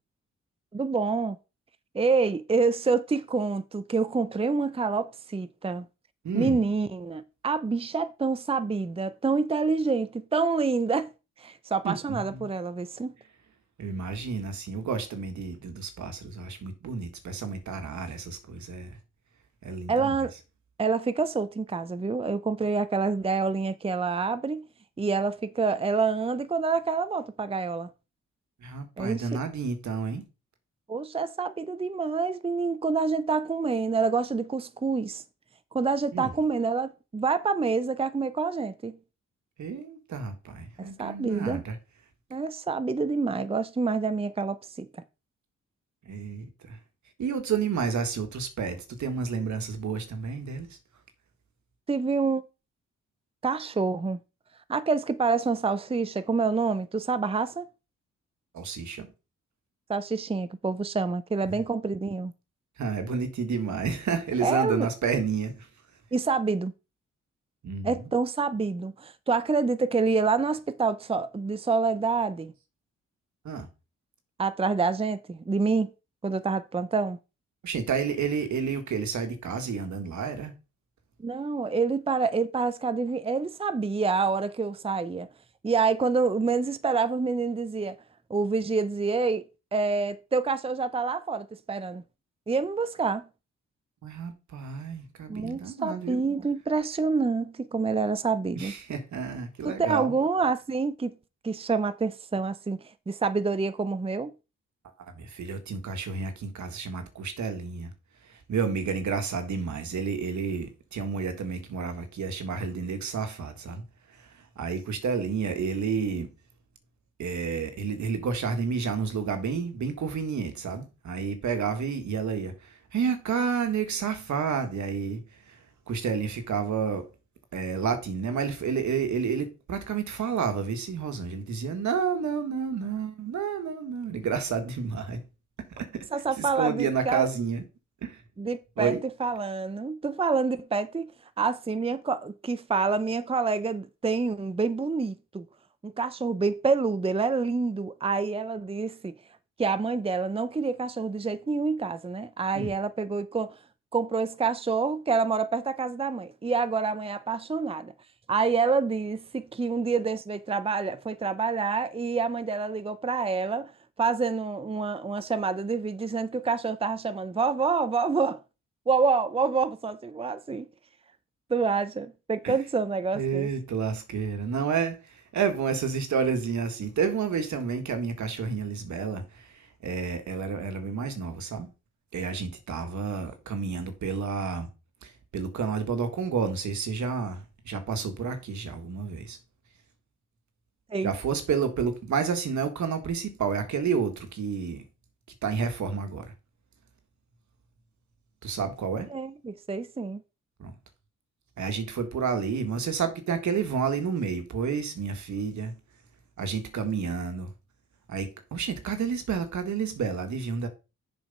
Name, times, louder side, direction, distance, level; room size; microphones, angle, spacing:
voice 1, 0.7-1.4 1.9-5.9 6.3-11.1 11.4-13.1 19.9-20.3 20.8-24.7 25.0-27.9 29.0-29.4 30.9-35.2 35.7-39.0 40.8-41.6 42.3-45.0 51.9-52.4 53.4-54.2 54.7-57.7 59.9-62.3 64.4-64.9 66.1-66.7 67.8-72.5 74.4-75.9 76.2-77.2 81.2-85.3 85.6-88.0 88.3-89.4 89.7-92.0 92.5-93.3 95.3-98.7 99.6-101.1 101.4-104.3 136.1-137.3 138.4-141.1 141.4-145.5 145.8-149.1 149.6-153.6 153.9-157.9 158.3-163.7 164.0-168.4 168.9-170.7 171.5-173.5 190.9-191.1 199.1-200.2, right 4 dB, 20° right, 0.6 m, -27 dB
voice 2, 6.2-6.6 11.8-12.5 13.8-19.0 19.6-20.2 28.6-30.2 36.1-36.3 39.6-41.8 46.0-46.8 47.2-50.8 58.5-59.1 61.5-61.6 62.8-65.7 67.6-68.1 73.4-73.7 77.6-80.5 94.0-96.2 98.5-100.1 105.0-107.9 108.2-113.8 114.1-116.3 117.2-125.6 125.9-127.1 127.5-135.2 135.7-136.1 136.4-137.6 138.0-138.2 138.8-139.0 152.5-152.7 172.4-172.6 173.1-181.7 182.1-184.7 185.0-189.4 191.0-194.8 195.4-196.3 198.4-199.1 200.6-200.7 201.6-205.8 206.4-207.5 208.1-210.7, right 6 dB, 70° right, 1.7 m, -30 dB
7.2 x 5.1 x 5.4 m
cardioid pair, 60°, 30 cm